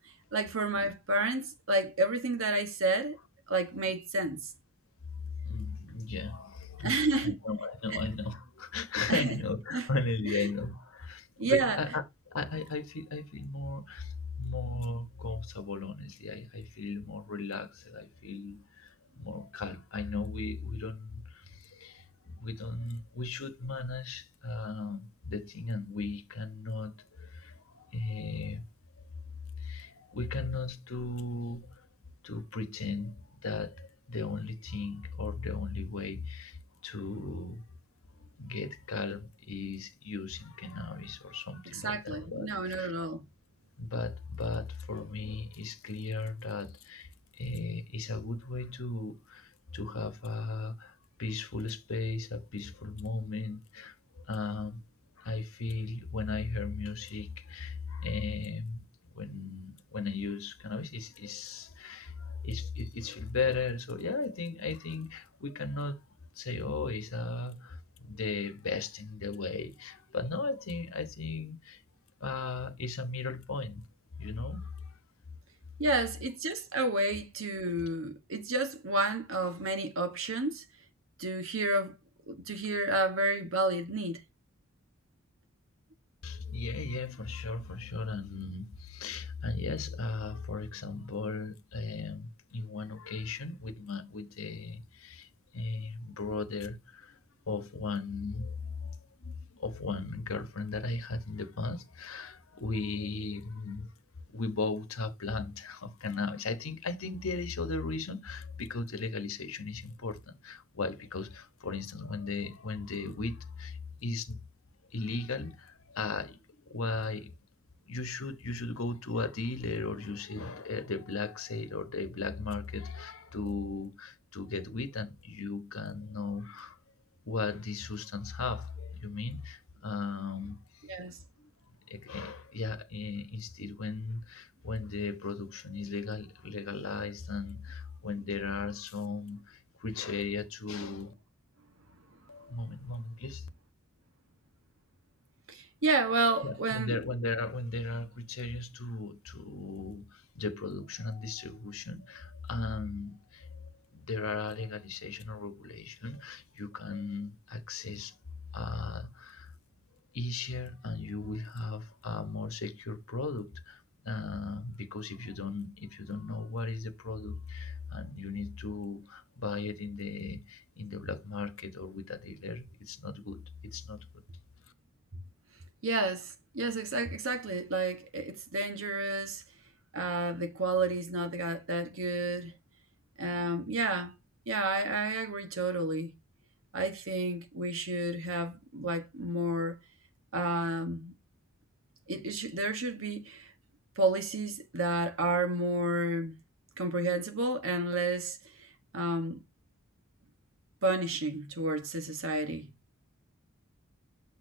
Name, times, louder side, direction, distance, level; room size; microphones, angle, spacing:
voice 1, 0.3-3.2 3.5-4.4 6.8-7.4 7.9-8.0 9.1-9.3 9.7-9.8 10.2-10.5 11.4-11.8 41.8-43.2 75.8-80.6 81.2-82.0 82.3-84.2 130.9-131.2 145.5-147.0 175.8-179.4 179.9-182.5 183.2-184.1 184.5-186.1 186.7-189.7 190.3-191.1 192.1-193.5 194.0-196.3 196.8-198.4 198.9-199.4 200.8-202.7, right 2 dB, 70° right, 1.3 m, -30 dB
voice 2, 5.4-28.6 29.6-31.9 32.2-37.6 38.2-42.9 43.8-54.8 55.2-58.9 59.1-66.0 66.3-71.8 72.2-73.8 74.2-75.0 86.2-97.2 97.5-103.9 104.3-114.4 114.9-117.3 117.9-126.8 127.2-131.0 131.4-131.5 131.9-141.1 142.3-143.5 146.4-158.1 158.5-159.5 160.1-174.2, left 3 dB, 75° left, 1.0 m, -37 dB
7.0 x 6.5 x 2.7 m
head